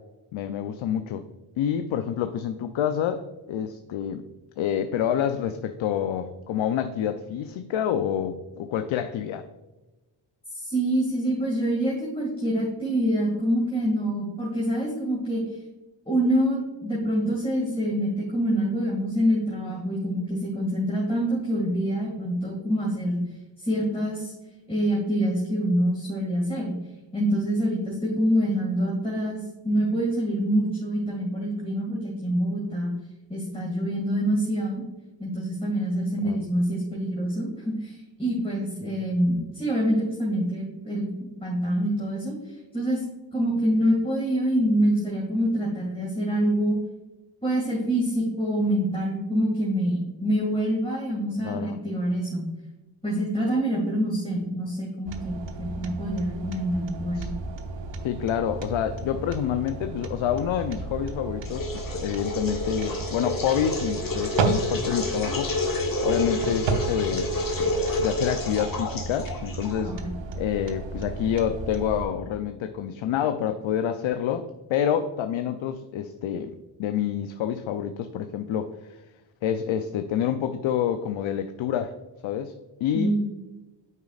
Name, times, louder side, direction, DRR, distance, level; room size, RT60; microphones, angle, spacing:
voice 1, 0.3-1.2 1.6-4.2 4.6-9.4 36.2-36.4 51.4-51.8 57.2-57.3 58.0-65.5 66.0-69.9 70.4-76.5 76.8-79.0 79.4-81.9 82.2-82.5 82.8-83.2, left 9 dB, 70° left, 9 dB, 0.6 m, -28 dB
voice 2, 10.6-15.4 16.1-23.2 23.6-24.3 24.7-26.7 27.1-32.9 33.3-34.8 35.2-41.1 41.4-42.4 42.7-43.0 43.3-46.8 47.4-52.5 53.0-57.3 69.8-70.1 82.9-83.2, equal, 10° left, -4 dB, 2.1 m, -26 dB
sound 1, 55.1-72.1, right 3 dB, 65° right, 1.0 m, -33 dB
sound 2, 61.4-70.0, left 1 dB, 45° left, 1.6 m, -29 dB
8.1 x 5.3 x 2.4 m, 1.1 s
cardioid pair, 60°, 49 cm